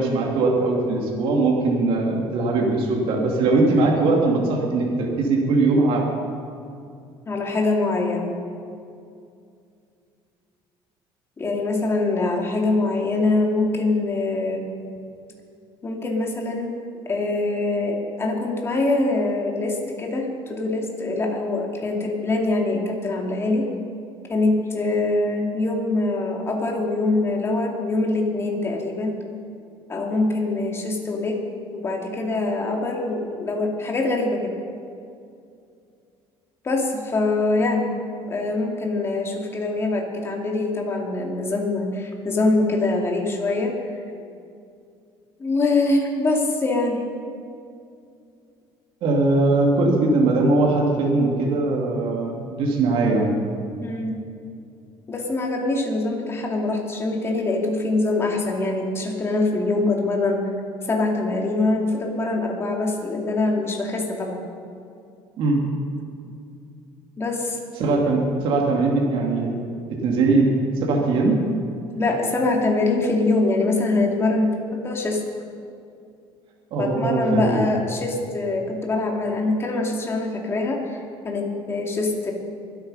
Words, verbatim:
مش معاكِ وقت أوي في الأسبوع ممكن تلعبي بالأسلوب ده، بس لو أنتِ معاكِ وقت أنا بانصحِك إنِّك تركّزي كل يوم ع على حاجة معيّنة. يعني مثلًا على حاجة معيّنة ممكن ممكن مثلًا آآ أنا كنت معايا list كده to do list لأ هو كانت الplan يعني الكابتن عاملاها لي، كانت يوم upper ويوم lower ويوم الاتنين تقريبًا، أو ممكن chest وleg وبعد كده upper وlower حاجات غريبة كده. بس فيعني آآ ممكن أشوف كده وهي بعد كانت عاملة لي طبعًا نظام نظام كده غريب شوية. وبس يعني. آآ كويس جدًا، ما دام هو حد فاهم وكده دوسي معاه يعني. إمم. بس ما عجبنيش النظام بتاعها لمّا رُحت gym تاني لقيته في نظام أحسن يعني، اكتشفت إن أنا في اليوم باتمرّن سبع تمارين وأنا المفروض أتمرّن أربعة بس، لإن أنا مش باخس طبعًا. إمم. بس. سبع تم سبع تمارين ب يعني بتنزلي سبع أيام؟ لأ سبع تمارين في اليوم، يعني مثلًا هنتمرّن النهارده chest. آه، آه، باتمرّن فهمتِك. بقى chest كنت بالعب هنتكلم عن chest عشان أنا فاكراها، كانت chest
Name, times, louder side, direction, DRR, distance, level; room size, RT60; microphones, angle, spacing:
voice 1, 0.0-6.0 49.0-53.4 65.4-65.6 67.8-69.6 70.0-70.5 70.8-71.4 76.7-77.5, right 3 dB, 60° right, -1 dB, 2.5 m, -20 dB
voice 2, 7.3-8.3 11.4-14.6 15.8-16.7 17.0-23.7 24.3-29.1 29.9-31.4 31.7-34.5 36.6-37.9 38.3-43.7 45.4-47.1 53.8-54.2 55.1-60.4 60.9-64.4 67.2-67.6 71.9-75.2 76.8-82.3, left 2 dB, 25° left, 0 dB, 2.7 m, -24 dB
23.0 x 9.0 x 5.6 m, 2.4 s
cardioid pair, 130°, 10 cm